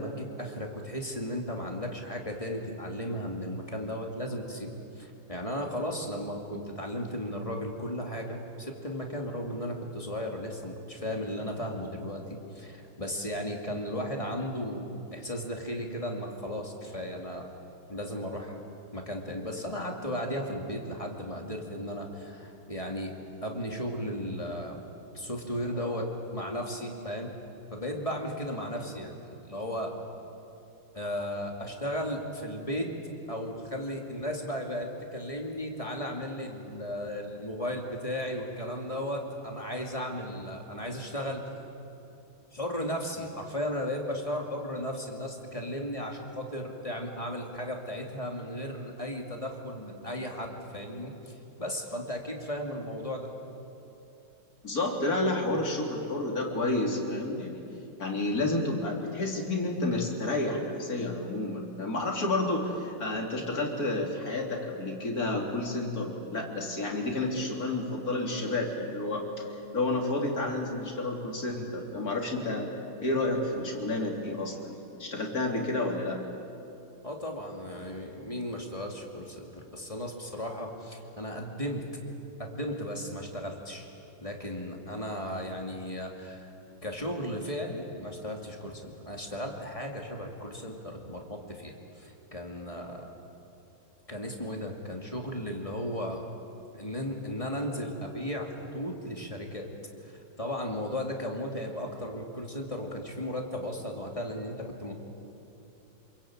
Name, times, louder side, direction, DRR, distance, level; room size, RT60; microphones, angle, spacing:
voice 1, 0.0-17.5 17.9-18.6 18.9-23.1 23.4-24.8 25.1-26.1 26.3-27.3 27.7-29.1 29.4-29.9 30.9-32.9 33.3-41.4 42.5-53.3 77.0-81.9 82.4-83.9 84.2-86.5 86.8-93.1 94.1-96.3 96.7-99.7 100.0-104.9, equal, 15° left, 1 dB, 2.6 m, -35 dB
voice 2, 54.6-57.6 58.0-72.7 73.0-76.2, left 2 dB, 40° left, 0 dB, 3.7 m, -30 dB
28.0 x 22.0 x 8.8 m, 2.8 s
omnidirectional pair, 2.3 m